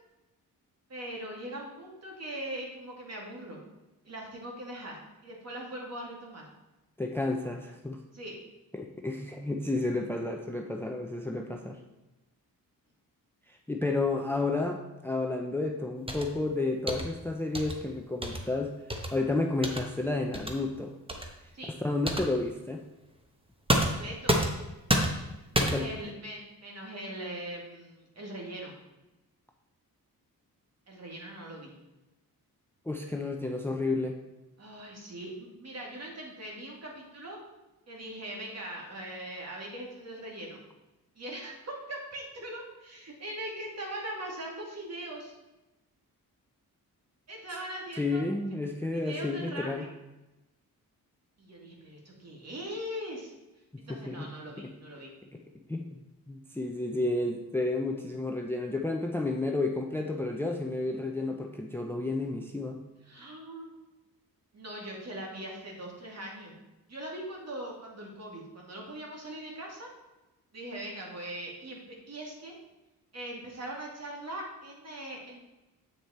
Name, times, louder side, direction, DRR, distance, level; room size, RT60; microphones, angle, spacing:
voice 1, 0.9-3.6 4.1-6.5 8.1-8.4 21.5-21.7 23.7-24.4 25.5-28.7 30.9-31.7 34.6-37.4 37.9-40.6 41.2-45.3 47.3-48.3 48.9-49.9 51.4-53.3 53.8-55.1 63.0-63.7 64.5-66.5 66.9-69.9 70.5-72.5 73.1-75.4, right 1 dB, 45° right, -1 dB, 2.3 m, -41 dB
voice 2, 7.0-8.0 8.7-11.8 13.5-18.7 19.1-20.9 21.7-22.8 25.6-25.9 32.9-34.2 47.9-49.9 53.7-54.3 54.6-54.7 55.3-55.4 55.7-56.0 56.3-62.8, left 2 dB, 5° left, 3 dB, 0.6 m, -31 dB
sound 1, 16.1-16.4 16.9-17.1 17.5-17.8 18.2-18.4 18.9-19.1 19.6-19.8 20.3-20.5 21.1-21.2 22.0-22.3 23.7-24.6 24.9-25.2 25.5-25.9, equal, 15° right, 1.1 m, -28 dB
8.3 x 6.4 x 4.3 m, 1.0 s
wide cardioid pair, 115°, 37 cm